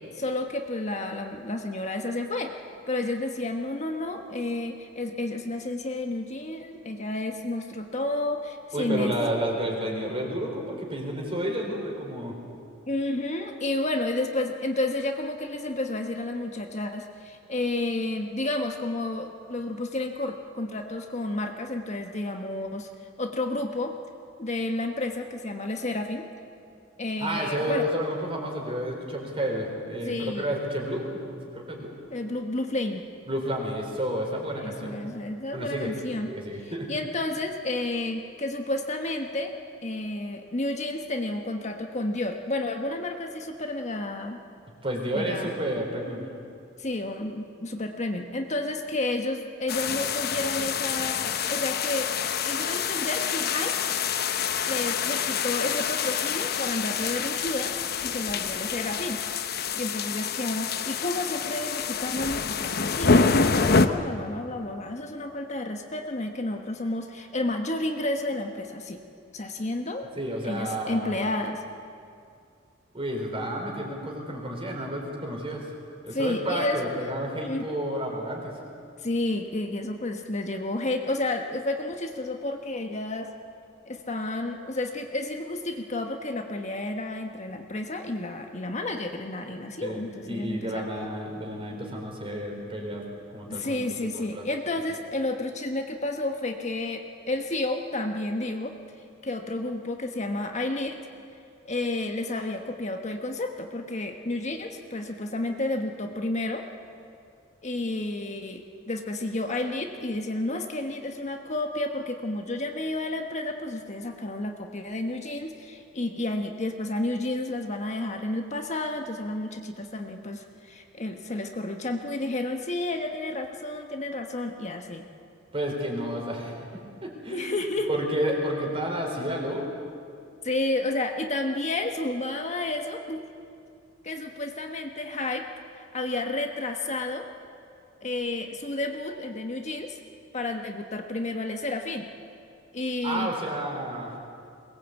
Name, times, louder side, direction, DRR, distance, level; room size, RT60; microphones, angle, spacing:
voice 1, 0.1-2.5 2.9-9.2 12.9-22.9 23.2-23.9 24.4-26.3 27.0-27.9 30.0-30.5 32.1-33.1 34.6-36.3 36.9-39.5 39.8-44.4 45.1-45.5 46.8-52.1 52.5-53.7 54.7-59.2 59.7-63.3 63.5-69.0 69.3-70.1 70.5-71.6 76.1-77.0 77.4-77.8 79.0-83.3 83.8-90.9 93.5-98.7 99.2-101.0 101.6-106.6 107.6-125.0 127.3-127.9 130.4-133.2 134.0-135.4 135.7-137.2 138.0-140.0 140.3-142.1 142.7-143.3, left 2 dB, 40° left, 4 dB, 1.3 m, -31 dB
voice 2, 8.7-12.3 27.2-31.9 33.3-35.0 35.5-35.9 36.3-36.9 44.7-46.3 70.2-71.1 72.9-75.7 76.0-78.5 89.8-93.0 93.3-93.8 94.2-94.4 125.5-126.5 127.0-127.5 127.9-129.7 143.0-144.2, equal, 30° right, 1 dB, 4.3 m, -31 dB
sound 1, 49.7-63.9, left 5 dB, 55° left, 0.9 m, -27 dB
22.5 x 19.5 x 8.2 m, 2.4 s
head